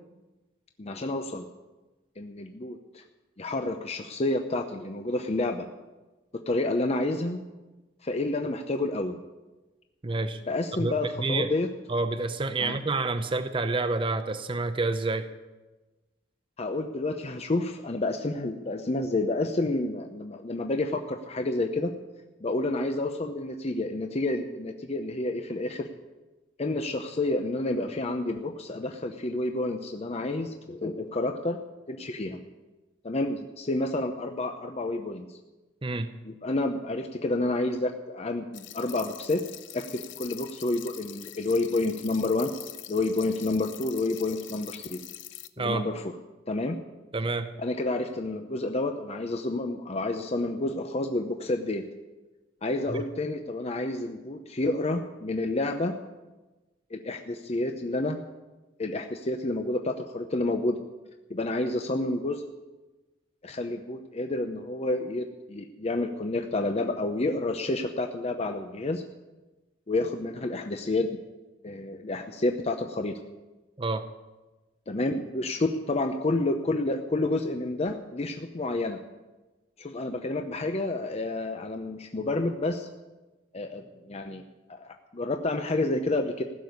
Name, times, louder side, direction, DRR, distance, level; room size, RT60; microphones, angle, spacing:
voice 1, 0.8-1.4 2.2-3.0 3.4-5.7 6.3-7.4 8.0-9.2 10.5-11.7 12.6-12.8 16.6-21.9 22.4-25.9 26.6-31.6 31.9-32.4 33.0-35.3 36.2-39.4 39.7-42.5 42.9-45.0 45.6-46.0 46.5-46.8 47.6-51.8 52.6-55.9 56.9-58.2 58.8-60.8 61.3-62.4 63.4-69.0 69.9-71.2 71.6-73.2 74.9-79.0 79.8-82.9 83.5-84.4 84.7-86.4, left 2 dB, 35° left, 5 dB, 0.7 m, -29 dB
voice 2, 10.0-10.4 10.8-11.5 11.9-15.3 35.8-36.1 45.6-45.9 47.1-47.5 52.9-53.0 73.8-74.1, right 3 dB, 30° right, 9 dB, 0.6 m, -28 dB
Soda Bubble Loop, 38.5-45.5, left 13 dB, 85° left, 0.7 m, -44 dB
15.5 x 6.9 x 9.4 m, 1.1 s
head